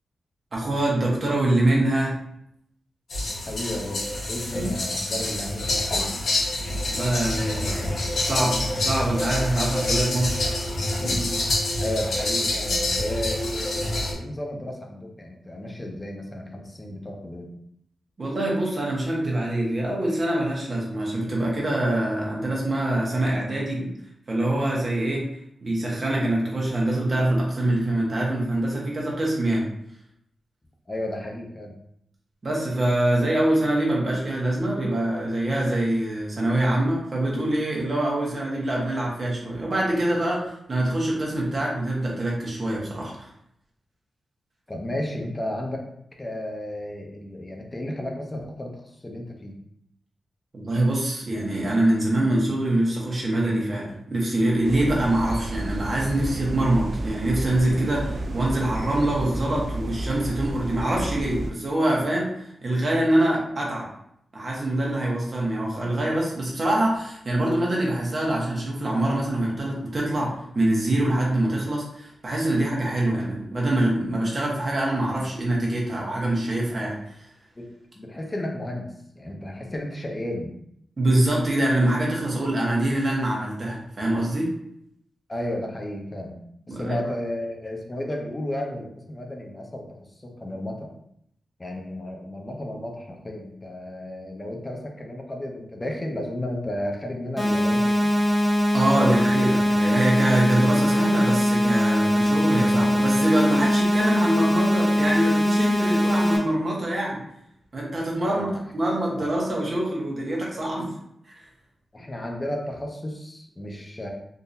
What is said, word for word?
اخويا الدكتوره واللي منها. حبيبي يا بابا، ايه الدنيا؟ اخبار اللعيبه كده حلوه؟ لا يعني صعب صعب، انت عارف احنا اصلا كليه مصر. ايوه يا حبيبي. ايه إيه نظام الدراسه عندكم؟ يعني بتبقى ماشيه ازاي مثلا الخمس سنين بتوعكم دول؟ والله بص، انا مش هكدب عليك، هي اول سنه ملهاش لازمه عشان بتبقى كده. عندنا اسمها سنه اعدادي، فاللي هو زي ايه، بيسخنك انك تخش هندسه وتعرف الاقسام اللي فيها. ما انت عارف ان في هندسه في كذا قسم يعني. ايوه ده حقيقي فعلا. بس فزي اول سنه دي ما بيبقاش ليها لازمه، بيبقى زيها زي ثانويه عامه. فبتقول ايه اللي هو اول سنه دي لا بنلعب فيها شويه، وبعد كده بقى لما تخش القسم بتاعك بتبدا تركز شويه بصراحه. طب ماشي، انت عندك آه، ال- يعني انت ايه اللي خلاك مثلا تختار التخصص اللي انت فيه؟ والله بص، يعني انا من زمان من صغري نفسي اخش مدني فعلا. نفسي ليه بقى ما اعرفش، يعني انا عايز نفسي اتمرمط، يعني نفسي انزل كده وانزل على الرمله والزلط والشمس تنقر دي، ما اعرفش ليه، بس هو فاهم الغايه ان انا اتعب. حاسس ان ده اللي هيوصلني او الغايه. بس بس بصراحه يعني برضو مدني بحسها عشان اشوف العماره مثلا وهي بتل- بتطلع من الزيرو لحد ما تخلص. بحس ان دي حاجه حلوه، يعني بدل ما ما بشتغل في حاجه انا ما اعرفش ايه نتيجتها او حاجه مش شايفها يعني. بت- بتحس انك مهندس، يعني انت حاسس ان انت شقيان. بالظبط كده، يعني لما حاجه تخلص اقول انا دي اللي انا عملتها، فاهم قصدي. ايوه ده حقيقي فعلا. بس ما ت... اسمه ايه ده، بيقولوا يعني ان قسم مدني من اصعب التخصصات كمرمطه. يعني م- مرمطه مرمطه حرفيا. انت لو انت مثلا كلامك ابيض وانت داخل، اظن انت خارج منها بيبقى باين جدا. اه دي حقيقة، هي ك- كدراسة سهلة، بس ك... كشغل هي صعبة. بس ما ما حدش يتكلم عن المرمطة، يعني ما تجيش انت اللي تقول عن المرمطة يعني. ما انت هتتمرمط لا هتتمرمط دراسة وشغل ودنيتك صعبة. احنا عندنا التخصص مش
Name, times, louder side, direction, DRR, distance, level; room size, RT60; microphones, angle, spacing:
voice 1, 0.5-2.2 6.9-10.4 18.2-23.9 24.3-25.3 25.6-29.6 32.4-43.3 50.5-63.9 64.3-77.3 81.0-84.5 86.7-87.0 98.7-107.2 107.7-110.9 111.3-111.4, right 1 dB, 40° right, -3 dB, 1.1 m, -24 dB
sound 1, 3.1-14.1, left 1 dB, 70° left, 1.2 m, -26 dB
voice 2, 3.5-6.1 11.8-17.5 30.9-31.7 44.7-45.8 46.2-49.5 77.6-77.7 78.0-78.9 79.2-80.5 85.3-86.3 86.7-89.9 90.2-90.9 91.6-98.1 99.0-99.1 108.2-108.6 109.2-109.3 111.9-114.1, left 1 dB, 25° left, 1 dB, 0.7 m, -33 dB
sound 2, 54.6-61.5, right 1 dB, 55° right, 0.3 m, -31 dB
sound 3, 97.4-106.4, equal, ahead, 1.0 m, -21 dB
3.8 x 2.7 x 2.7 m, 0.73 s
wide cardioid pair, 95°, 0 cm